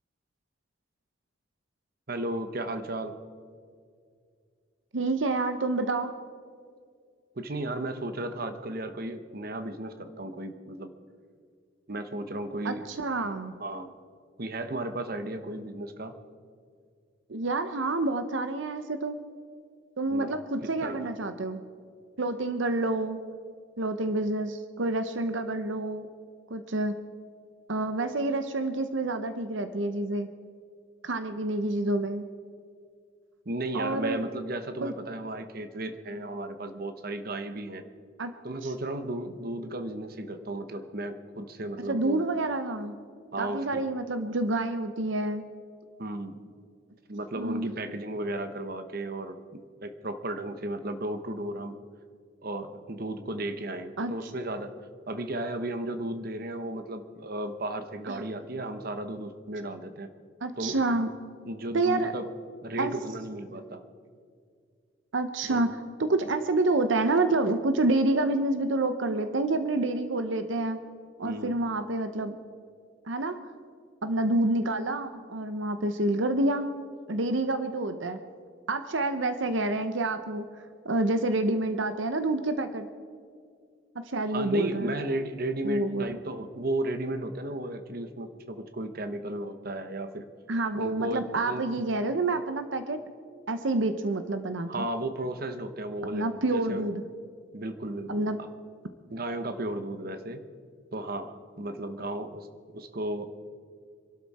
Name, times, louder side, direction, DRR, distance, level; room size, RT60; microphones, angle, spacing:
voice 1, 2.1-3.2 7.3-10.9 11.9-12.8 13.6-13.9 14.4-16.1 20.1-20.3 20.6-21.1 33.5-37.8 38.4-42.2 43.3-43.8 46.0-46.4 47.1-51.7 52.4-54.7 55.1-60.1 60.6-61.0 61.5-62.3 62.6-63.8 65.4-65.7 71.2-71.5 84.3-90.3 90.7-91.8 94.7-96.9 97.5-98.5 99.1-100.4 100.9-102.5 102.7-103.3, right 1 dB, 50° right, 8 dB, 1.0 m, -34 dB
voice 2, 4.9-6.1 12.6-13.5 17.3-19.2 20.0-21.6 22.2-23.2 23.8-26.1 26.5-26.9 27.7-30.3 31.0-32.2 33.7-34.3 34.8-34.9 38.2-38.3 38.6-38.7 41.9-43.0 43.4-45.4 47.3-47.7 54.0-54.1 58.1-58.2 60.4-61.1 61.7-62.1 62.8-62.9 65.1-70.8 71.2-72.4 73.1-73.4 74.0-76.7 77.1-78.2 78.7-80.5 80.8-82.9 83.9-84.9 85.6-86.2 90.5-93.0 93.5-94.8 96.1-97.0 98.1-98.4, right 2 dB, 75° right, 9 dB, 0.8 m, -28 dB
26.0 x 12.0 x 4.2 m, 2.2 s
head